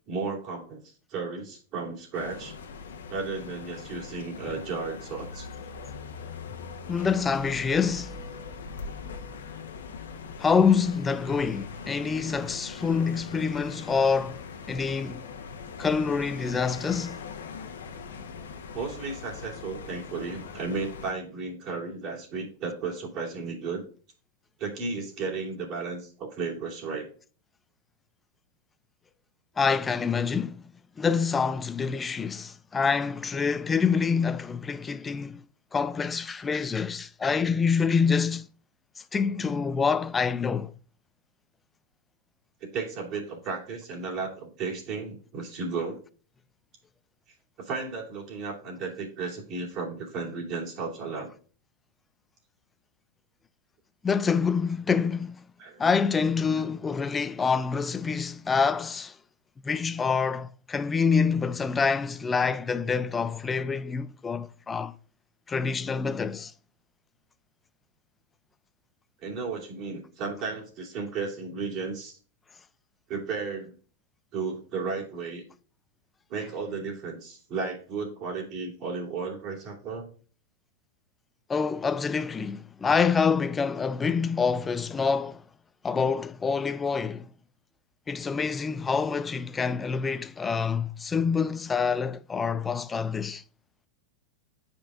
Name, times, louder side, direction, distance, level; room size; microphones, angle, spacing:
voice 1, 0.1-2.5 3.1-5.5 13.3-13.4 18.7-23.8 24.6-27.1 42.6-46.0 47.6-51.3 55.6-55.8 69.2-72.2 73.1-73.7 74.3-75.5 76.3-80.1, right 4 dB, 45° right, 2.8 m, -34 dB
sound 1, 2.1-21.1, left 5 dB, 85° left, 1.0 m, -41 dB
voice 2, 6.9-8.2 10.4-15.3 15.8-17.2 29.6-30.6 31.0-35.5 35.7-38.5 39.1-40.7 54.0-55.4 55.8-59.2 59.6-64.9 65.5-66.5 81.5-85.4 85.8-87.3 88.1-93.4, left 5 dB, 20° left, 0.4 m, -26 dB
9.3 x 5.3 x 2.4 m
hypercardioid pair, 115°, 0 cm